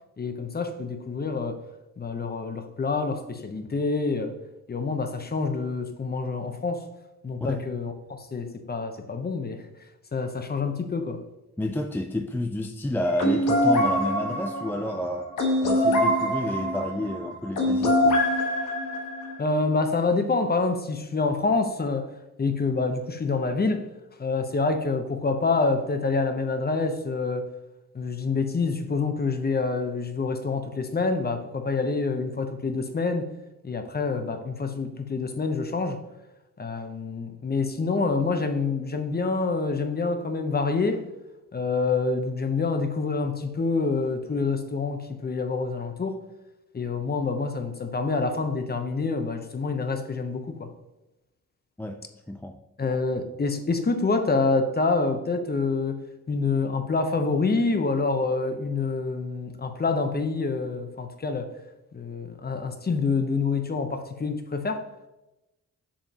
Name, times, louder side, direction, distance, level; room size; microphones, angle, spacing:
voice 1, 0.2-1.6 2.0-4.3 4.7-6.8 7.2-9.6 10.1-11.2 19.4-22.1 22.4-23.8 24.2-27.5 27.9-33.3 33.6-36.0 36.6-41.0 41.5-46.2 46.7-50.7 52.8-56.0 56.3-61.5 61.9-64.8, left 4 dB, 30° left, 0.9 m, -27 dB
voice 2, 11.6-15.3 15.6-18.2 51.8-52.0 52.3-52.6, left 1 dB, 5° left, 0.4 m, -30 dB
sound 1, 13.2-19.4, equal, 85° left, 1.4 m, -24 dB
7.1 x 5.1 x 2.9 m
cardioid pair, 90°, 31 cm